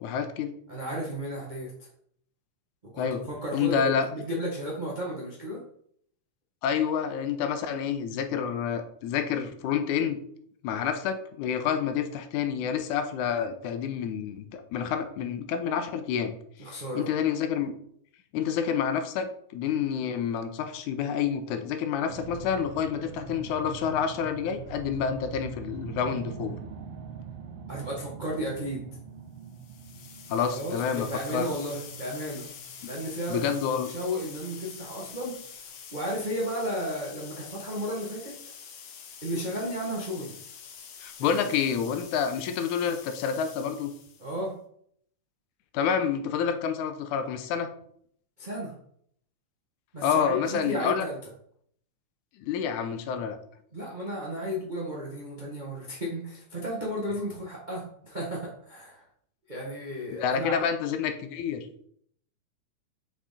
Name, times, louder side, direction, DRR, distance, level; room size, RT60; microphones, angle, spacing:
voice 1, 0.0-0.5 3.0-3.2 3.5-4.1 6.6-10.2 10.6-16.3 17.0-17.7 18.3-26.6 30.3-31.5 33.3-33.9 41.0-43.9 45.7-47.7 50.0-51.1 52.4-53.4 60.1-61.7, left 7 dB, 85° left, 8 dB, 2.1 m, -28 dB
voice 2, 0.7-1.9 2.8-5.6 16.6-17.1 27.7-28.8 30.5-32.5 32.8-38.3 39.2-40.3 41.1-41.5 44.2-44.5 48.4-48.7 49.9-51.2 53.7-59.0 59.5-60.6, equal, 50° right, -4 dB, 0.5 m, -34 dB
sound 1, 22.1-34.7 35.2-35.3, right 7 dB, 80° right, 1.3 m, -43 dB
sound 2, 29.5-44.4, left 7 dB, 70° left, 2.1 m, -46 dB
6.1 x 5.6 x 4.1 m, 0.66 s
omnidirectional pair, 3.5 m